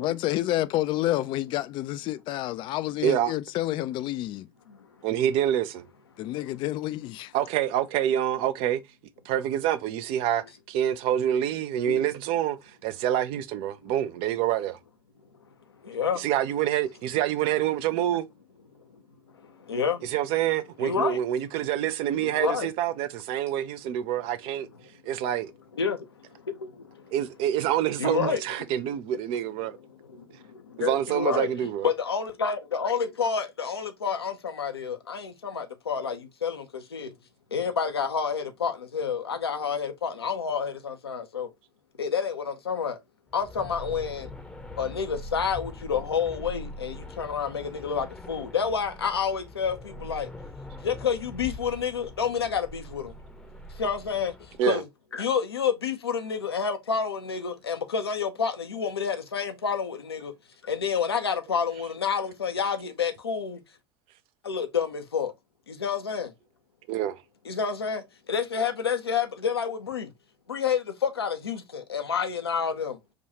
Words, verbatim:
I tell his ass pulled the left when he got to the six thousand. I was in yeah. his ear telling him to leave. And he didn't listen. The nigga didn't leave. Okay, okay, young, okay. Perfect example. You see how Ken told you to leave and you didn't listen to him? That's just like Houston, bro. Boom, there you go right there. Yeah. You see how you went ahead, you see how you went ahead and went with your move? Yeah. You see what I'm saying? When, right. when, when you could have just listened to me and had right. the six thousand, that's the same way Houston do, bro. I can't, it's like, yeah. it's, it's only so right. much I can do with a nigga, bro. There's only so much right. I can do, bro. But the only thing, the only part, the only part I'm talking about is, I ain't talking about the part like you telling them, because shit, everybody got hard-headed partners. Hell, I got a hard-headed partner. I'm hard-headed sometimes, so it, that ain't what I'm talking about. I'm talking about when a nigga side with you the whole way and you turn around and make a nigga look like a fool. That's why I always tell people, like, just because you beef with a nigga, don't mean I got to beef with him. You know what I'm saying? Yeah. You're, you're a beef with a nigga and have a problem with a nigga, and because I'm your partner, you want me to have the same problem with a nigga, and then when I got a problem with him, now all of a sudden y'all get back cool, I look dumb as fuck. You see what I'm saying? Yeah. You see what I'm saying? And that shit happened, that shit happened, just like with Bree. Bree hated the fuck out of Houston and Maya and all them.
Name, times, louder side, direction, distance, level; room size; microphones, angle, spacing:
voice 1, 0.0-4.5 6.2-7.3, left 15 dB, 40° left, 0.3 m, -29 dB
voice 2, 5.0-5.9 7.3-8.8 9.3-12.6 12.8-14.8 16.2-18.3 20.0-24.7 25.1-25.5 27.1-29.8 30.8-31.9 54.6-54.8 66.9-67.2, right 11 dB, 45° right, 0.5 m, -27 dB
voice 3, 15.8-16.2 19.7-20.0 20.8-21.2 22.2-22.7 25.7-26.0 28.0-28.4 28.8-29.0 30.8-31.5 31.8-37.1 37.5-41.5 42.0-43.0 43.3-44.3 44.8-50.3 50.8-53.1 53.8-54.3 54.6-54.9 55.1-60.3 60.7-63.6 64.4-65.3 65.7-66.3 67.5-68.0 68.3-70.1 70.5-73.0, left 6 dB, 80° left, 0.6 m, -29 dB
sound 1, 43.3-54.6, left 2 dB, 5° left, 0.7 m, -42 dB
4.9 x 2.3 x 2.8 m
figure-of-eight pair, 75°, 13 cm